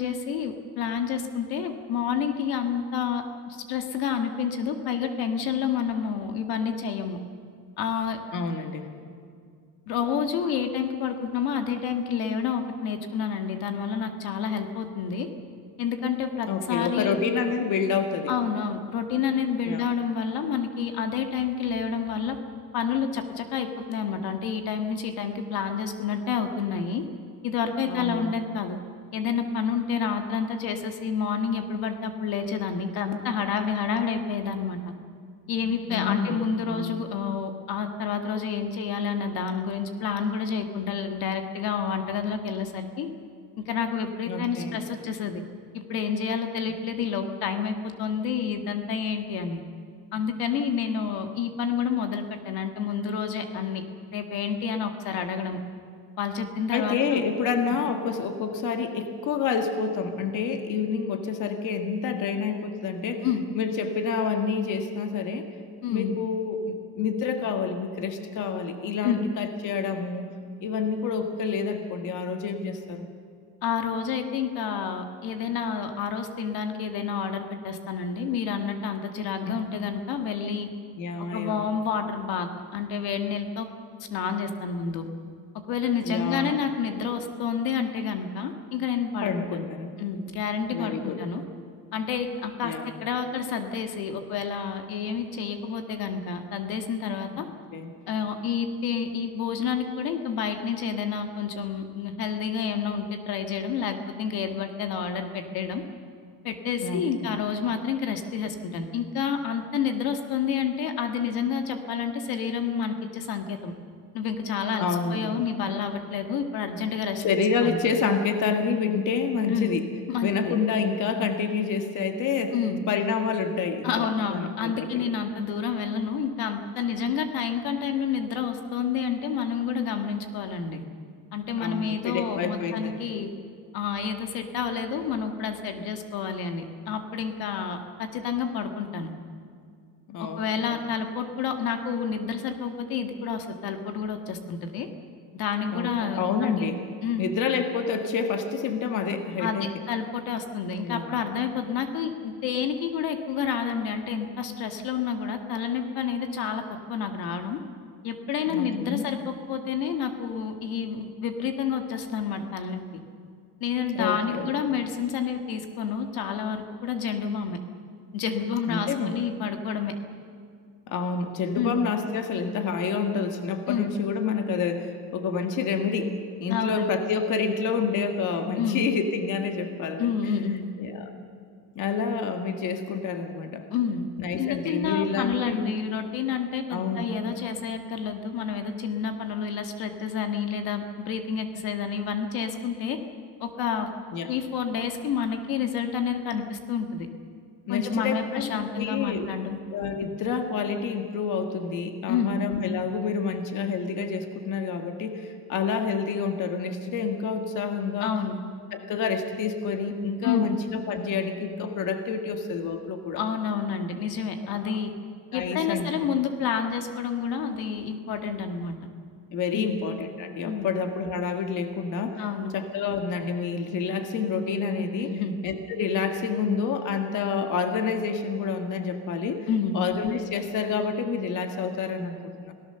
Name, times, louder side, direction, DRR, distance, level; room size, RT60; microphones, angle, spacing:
voice 1, 0.0-7.2 7.8-8.2 9.9-15.3 15.8-17.2 18.3-22.4 22.7-27.0 27.4-28.8 29.1-34.8 35.5-43.1 43.6-45.4 45.7-49.6 50.1-53.8 54.1-55.6 56.2-57.3 57.7-57.8 63.2-63.4 65.8-66.1 69.0-69.3 73.6-80.7 81.2-83.7 84.1-85.1 85.7-89.7 90.0-91.4 91.9-97.5 98.1-105.8 106.4-113.7 114.1-117.2 117.6-117.8 119.5-119.8 120.1-120.5 122.5-122.8 123.8-130.8 131.3-133.3 133.7-139.1 140.2-144.9 145.3-146.7 147.0-147.3 149.4-156.6 156.9-157.6 158.0-162.8 163.6-167.6 168.1-169.9 171.6-171.8 173.7-173.9 176.5-176.9 178.6-178.9 180.0-180.7 183.7-184.1 184.4-193.0 193.4-193.9 194.3-197.1 197.7-199.6 202.1-202.3 208.0-208.4 210.2-210.5 213.2-214.9 215.3-218.8 219.5-219.8 220.4-220.7 222.2-222.5 225.0-225.4 229.5-229.8, left 7 dB, 70° left, 6 dB, 1.9 m, -29 dB
voice 2, 8.3-8.9 16.5-18.3 19.7-19.9 27.9-28.5 35.6-37.1 44.3-44.8 46.6-46.7 56.7-63.3 63.6-65.5 65.9-70.3 70.6-73.1 79.4-79.6 81.0-81.7 86.0-86.6 89.2-89.9 90.7-91.2 92.6-92.9 97.7-97.9 106.8-107.3 114.8-115.3 117.2-119.9 120.2-122.6 122.9-125.1 131.6-133.0 140.1-140.8 145.7-146.8 147.2-149.7 150.8-151.2 158.5-159.0 163.9-164.5 168.7-169.2 170.9-180.1 180.8-181.1 181.8-183.7 184.2-185.7 186.7-187.1 194.1-194.3 197.7-199.3 199.7-208.2 208.7-213.2 214.4-214.8 215.3-216.1 219.3-222.2 222.5-229.5 229.7-232.5, left 6 dB, 50° left, 6 dB, 1.8 m, -28 dB
27.0 x 18.0 x 6.9 m, 2.2 s
cardioid pair, 155°, 38 cm